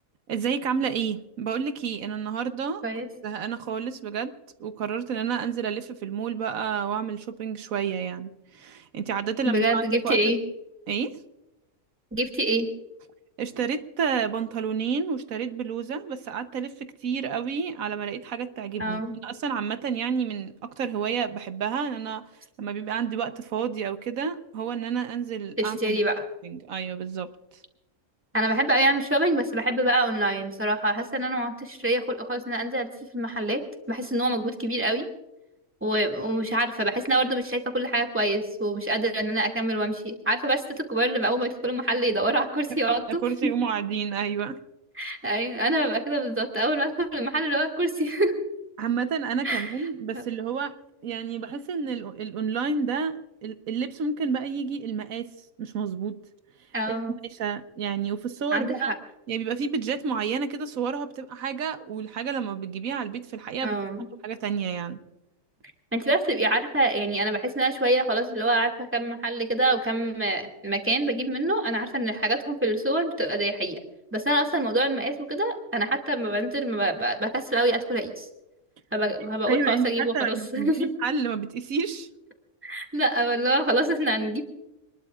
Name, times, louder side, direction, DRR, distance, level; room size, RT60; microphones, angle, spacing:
voice 1, 0.3-2.8 3.2-4.3 4.6-10.4 10.9-11.2 13.4-22.2 22.6-26.0 26.4-27.6 43.1-44.6 48.8-50.8 51.0-56.2 56.9-57.0 57.3-58.9 59.3-63.8 64.2-65.0 79.5-82.1, right 6 dB, 90° right, 9 dB, 1.4 m, -30 dB
voice 2, 9.5-10.4 12.1-12.7 18.8-19.2 25.6-26.1 28.3-33.6 33.9-35.1 35.8-43.2 45.0-48.4 49.4-49.7 50.1-50.2 56.7-57.2 58.5-58.9 63.6-64.1 65.9-73.8 74.1-78.3 78.9-80.9 82.6-84.4, right 1 dB, 10° right, 1 dB, 2.1 m, -26 dB
26.0 x 21.0 x 2.4 m, 0.93 s
omnidirectional pair, 1.4 m